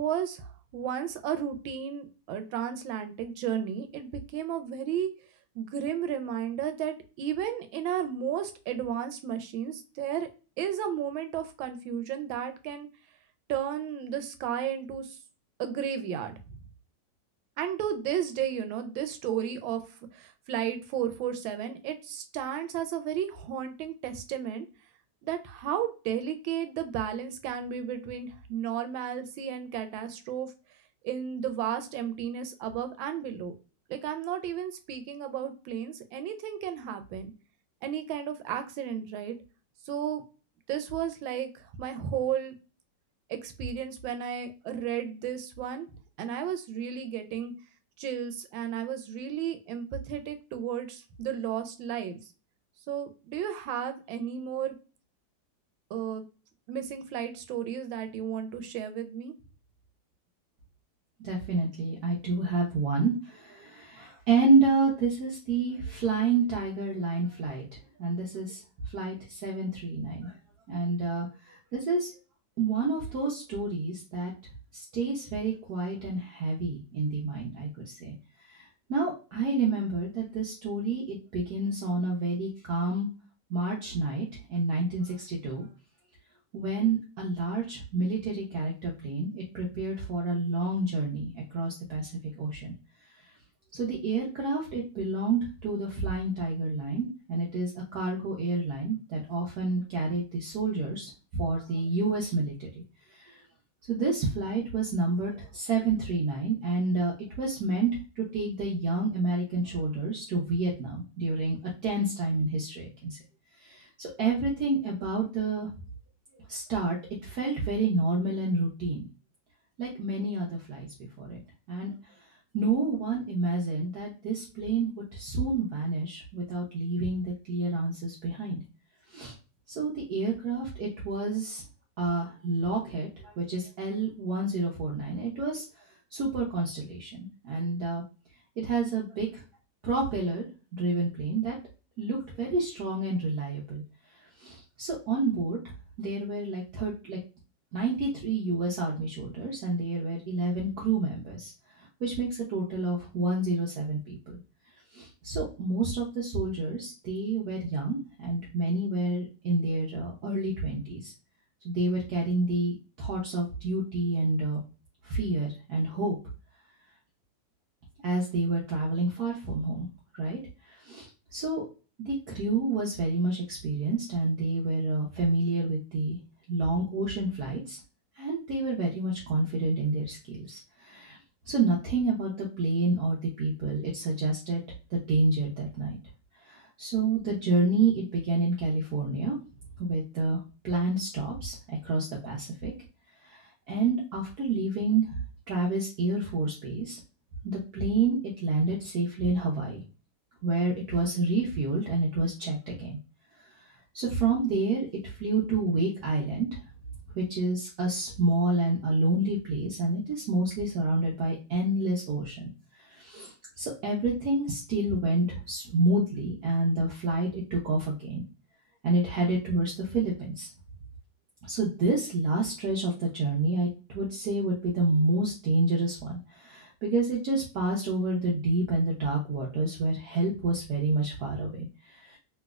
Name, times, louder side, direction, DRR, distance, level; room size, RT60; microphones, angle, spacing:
voice 1, 0.0-5.1 5.6-10.3 10.6-12.9 13.5-15.2 15.6-16.4 17.6-19.8 20.1-24.7 25.2-30.5 31.0-33.5 33.9-37.3 37.8-39.4 39.9-40.2 40.7-42.5 43.3-45.9 46.2-47.5 48.0-52.2 52.9-54.7 55.9-56.2 56.7-59.3, right 9 dB, 85° right, 8 dB, 1.4 m, -33 dB
voice 2, 61.2-67.6 68.0-68.6 68.9-70.3 70.7-72.1 72.6-74.3 74.7-78.1 78.5-78.6 78.9-83.1 83.5-85.7 86.5-92.1 92.4-92.7 93.7-102.7 103.1-103.4 103.9-107.9 108.2-111.6 111.8-113.2 113.6-115.7 116.5-119.0 119.8-120.9 121.2-121.4 121.7-121.9 122.5-128.6 129.1-129.3 129.8-131.6 132.0-135.6 136.1-137.1 137.4-138.0 138.6-139.4 139.8-140.5 140.7-141.6 142.0-143.8 144.4-145.6 146.0-147.2 147.7-151.5 151.8-154.4 154.9-161.1 161.6-164.6 165.0-166.2 168.0-169.9 170.1-170.4 170.7-171.6 172.1-176.2 176.5-177.8 178.2-181.2 181.5-184.6 184.9-186.0 186.5-189.4 189.8-192.7 193.2-195.2 195.5-197.0 197.4-199.8 200.4-203.0 203.9-206.6 207.2-212.5 212.9-218.2 218.8-220.5 221.5-223.7 223.9-232.2, right 3 dB, 65° right, -2 dB, 1.1 m, -29 dB
3.1 x 2.9 x 2.3 m, 0.33 s
omnidirectional pair, 2.1 m